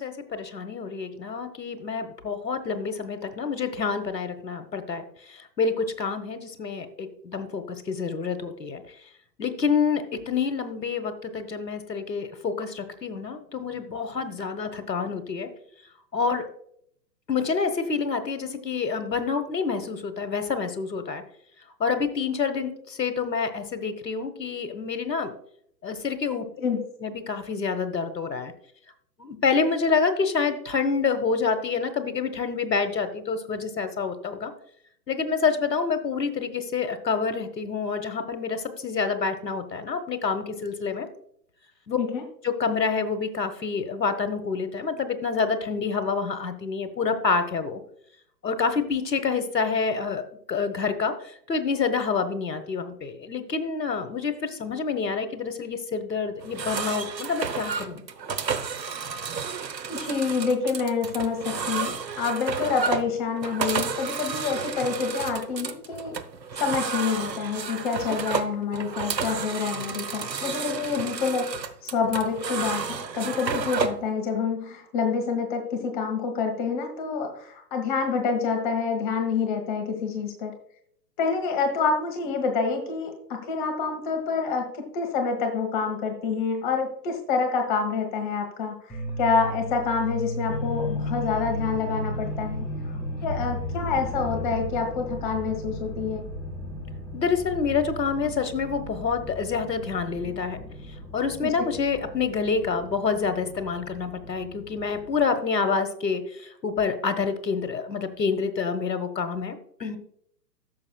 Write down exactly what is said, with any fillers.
ऐसी परेशानी हो रही है कि ना कि मैं बहुत लंबे समय तक ना मुझे ध्यान बनाए रखना पड़ता है। मेरे कुछ काम हैं जिसमें एकदम फ़ोकस की ज़रूरत होती है। लेकिन इतने लंबे वक़्त तक जब मैं इस तरह के फ़ोकस रखती हूँ ना, तो मुझे बहुत ज़्यादा थकान होती है और मुझे ना ऐसी फ़ीलिंग आती है जैसे कि अ, बर्नआउट नहीं महसूस होता है, वैसा महसूस होता है। और अभी तीन चार दिन से तो मैं ऐसे देख रही हूँ कि मेरे ना अ, सिर के ऊपर यस। में भी काफ़ी ज़्यादा दर्द हो रहा है। पहले मुझे लगा कि शायद ठंड हो जाती है ना, कभी-कभी ठंड भी बैठ जाती तो उस वज़ह से ऐसा होता होगा। लेकिन मैं सच बताऊँ, मैं पूरी तरीके से अ, कवर रहती हूँ और जहाँ पर मेरा सबसे ज़्यादा बैठना होता है ना अपने काम के सिलसिले में, वो ठीक है। जो कमरा है वो भी काफ़ी वातानुकूलित है, मतलब इतना ज़्यादा ठंडी हवा वहाँ आती नहीं है, पूरा पैक है वो। और काफ़ी पीछे का हिस्सा है अ, क घर का, तो इतनी ज़्यादा हवा भी नहीं आती वहाँ पे। लेकिन अ, मुझे फिर समझ में नहीं आ रहा है कि दरअसल ये सिर दर्द, ये बर्नआउट, मतलब मैं क्या करूँ? जी, देखिए मैं समझ सकती हूँ। आप बिल्कुल आप परेशान ना होइए। कभी-कभी ऐसी परिस्थितियाँ आती हैं कि समझ नहीं आता है कि क्या चल रहा है हमारे साथ, क्या हो रहा है हमारे साथ। लेकिन ये बिल्कुल स्वाभाविक सी बात है। कभी-कभी हो जाता है जब हम लंबे समय तक किसी काम को करते हैं ना तो अ, ध्यान भटक जाता है, ध्यान नहीं रहता है किसी चीज़ पर। पहले अ, तो आप मुझे ये बताइए कि आखिर आप आमतौर पर अ, कितने समय तक वो काम करती हैं और किस तरह का काम रहता है आपका? क्या ऐसा काम है जिसमें आपको बहुत ज़्यादा ध्यान लगाना पड़ता है? या अ, क्या ऐसा होता है कि आपको थकान महसूस होती है? दरअसल मेरा जो काम है सच में वो बहुत ज़्यादा ध्यान ले लेता है और उसमें ना जी। मुझे अपने गले का बहुत ज़्यादा इस्तेमाल करना पड़ता है, क्योंकि मैं पूरा अपनी आवाज़ के ऊपर आधारित केंद्र मतलब केंद्रित अ, मेरा वो काम है।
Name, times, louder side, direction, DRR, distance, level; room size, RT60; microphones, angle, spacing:
voice 1, 0.0-8.8 9.4-15.5 16.1-16.5 17.3-21.2 21.8-25.3 25.8-26.4 27.0-28.5 29.2-34.5 35.1-41.1 41.9-42.0 42.4-47.8 48.4-50.2 50.5-58.0 97.1-100.6 101.1-110.0, left 5 dB, 75° left, 10 dB, 1.4 m, -27 dB
sound 1, 56.4-74.1, right 5 dB, 80° right, 1.0 m, -31 dB
voice 2, 59.9-66.1 66.6-71.4 71.8-80.5 81.2-92.6 93.2-96.2 101.4-101.5, left 5 dB, 30° left, 4 dB, 1.6 m, -27 dB
sound 2, 88.9-105.2, equal, 5° left, 2.0 m, -35 dB
14.0 x 7.0 x 2.3 m, 0.68 s
figure-of-eight pair, 120°, 50 cm